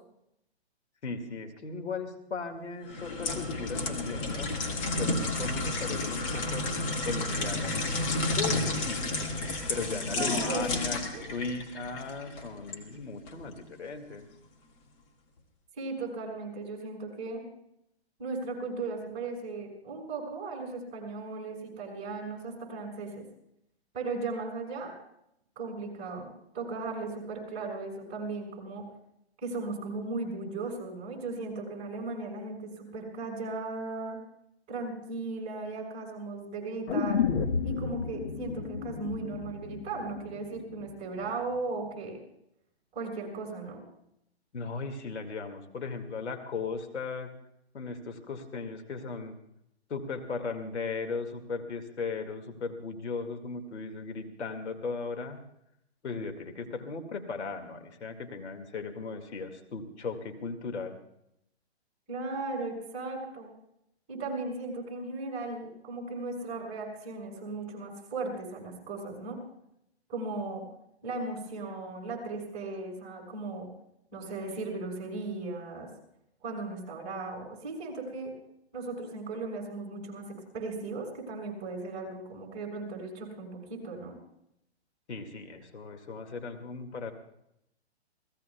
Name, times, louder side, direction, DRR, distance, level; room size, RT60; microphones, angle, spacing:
voice 1, 1.0-4.5 4.9-8.0 8.4-9.1 9.7-14.3 44.5-47.3 47.7-49.4 49.9-55.4 56.0-61.0 85.1-87.1, left 4 dB, 85° left, 6 dB, 2.3 m, -37 dB
sound 1, 2.9-12.8 13.3-13.5, left 2 dB, 30° left, 1.9 m, -31 dB
voice 2, 10.1-11.2 15.8-17.4 18.2-23.2 23.9-24.9 25.6-26.3 26.5-28.8 29.4-34.2 34.7-37.3 37.6-42.2 42.9-43.8 62.1-63.5 64.1-69.4 70.1-70.6 71.0-73.7 74.1-75.9 76.4-78.3 78.7-84.1, right 3 dB, 20° right, -3 dB, 5.8 m, -37 dB
sound 2, 36.9-40.9 41.2-41.3, left 6 dB, 65° left, 1.4 m, -32 dB
29.0 x 18.0 x 2.3 m, 0.78 s
hypercardioid pair, 160°, 33 cm